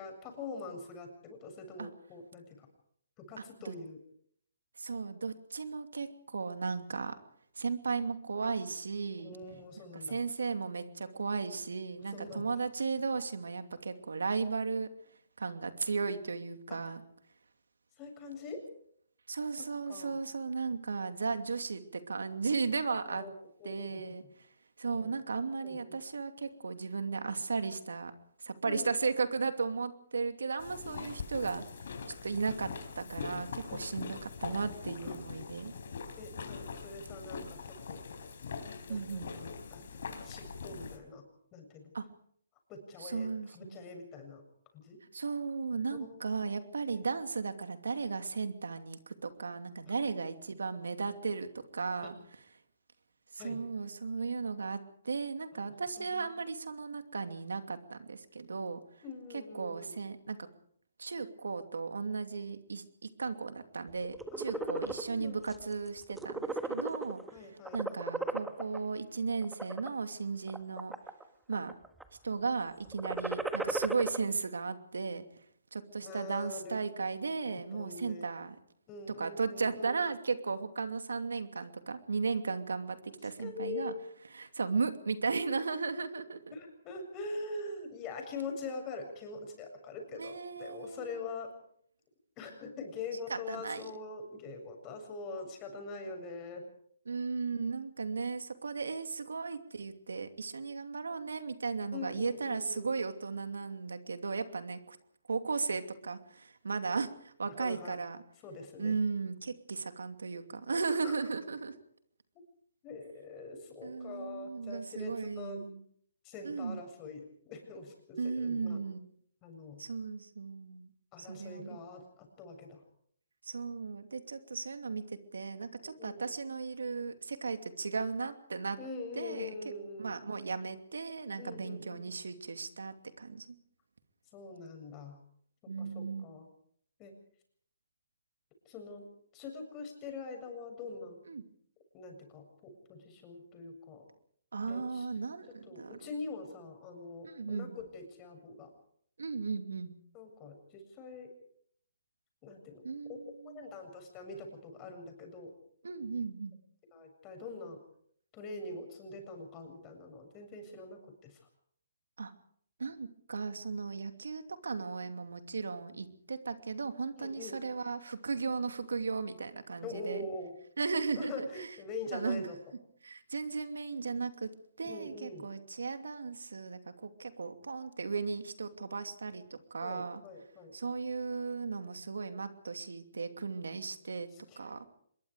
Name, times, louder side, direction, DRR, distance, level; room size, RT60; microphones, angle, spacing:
voice 1, 0.0-2.7 3.2-4.0 9.2-10.2 12.0-12.5 16.7-16.9 18.0-18.6 19.6-20.2 23.1-23.3 23.6-24.3 24.9-25.2 25.6-26.0 28.6-29.0 35.0-35.1 36.2-38.0 38.9-41.2 41.5-41.9 42.7-44.4 44.7-45.0 45.9-46.2 46.9-47.1 52.0-52.1 53.4-53.6 55.5-56.3 59.0-60.0 64.3-65.7 67.3-68.5 76.0-76.8 77.4-78.3 78.9-80.0 83.2-84.0 86.5-91.5 92.4-96.6 101.9-102.9 107.6-108.0 108.4-109.0 111.0-111.2 112.8-115.6 116.2-118.8 119.4-119.8 121.1-122.8 125.8-126.3 128.8-130.2 131.4-132.1 134.3-135.2 135.6-136.5 137.0-137.1 138.6-141.2 141.9-144.1 144.6-145.1 145.5-148.7 150.1-151.3 152.4-153.2 153.5-155.5 156.9-157.8 158.3-161.4 167.2-167.6 169.8-170.6 171.2-172.6 174.8-175.5 179.8-180.7 184.3-184.6, left 3 dB, 25° left, 5 dB, 7.4 m, -44 dB
voice 2, 4.8-7.2 7.5-9.4 9.9-14.9 15.4-17.0 19.3-23.3 23.6-24.2 24.8-28.1 28.4-32.0 32.2-32.7 32.9-35.7 38.9-39.3 41.9-42.0 43.0-43.8 45.1-51.5 51.7-52.1 53.3-54.8 55.0-58.8 59.3-60.4 61.0-62.8 63.2-67.2 67.7-70.9 71.5-71.7 72.2-75.2 75.7-78.6 79.2-83.9 84.3-86.5 90.2-91.2 93.3-93.9 97.1-105.0 105.3-108.2 108.8-111.8 113.8-115.8 116.4-116.8 118.2-119.1 119.8-120.9 121.2-121.8 123.4-128.8 129.1-129.6 130.0-133.5 135.7-136.3 141.3-141.4 144.5-146.0 147.2-147.8 149.2-149.9 152.8-153.6 155.8-156.5 162.2-162.3 162.8-170.3 170.8-171.7 172.1-172.4 173.0-174.5 174.8-180.2 180.7-184.3 184.6-184.9, right 4 dB, 85° right, 8 dB, 2.7 m, -36 dB
sound 1, 30.6-41.0, left 5 dB, 65° left, 4.4 m, -42 dB
sound 2, 64.0-65.0 65.5-65.7 66.0-67.3 67.7-68.8 69.4-69.9 70.5-71.2 71.5-72.0 72.9-74.2, right 2 dB, 5° right, 1.5 m, -35 dB
25.5 x 22.0 x 5.0 m, 0.64 s
hypercardioid pair, 140°, 0 cm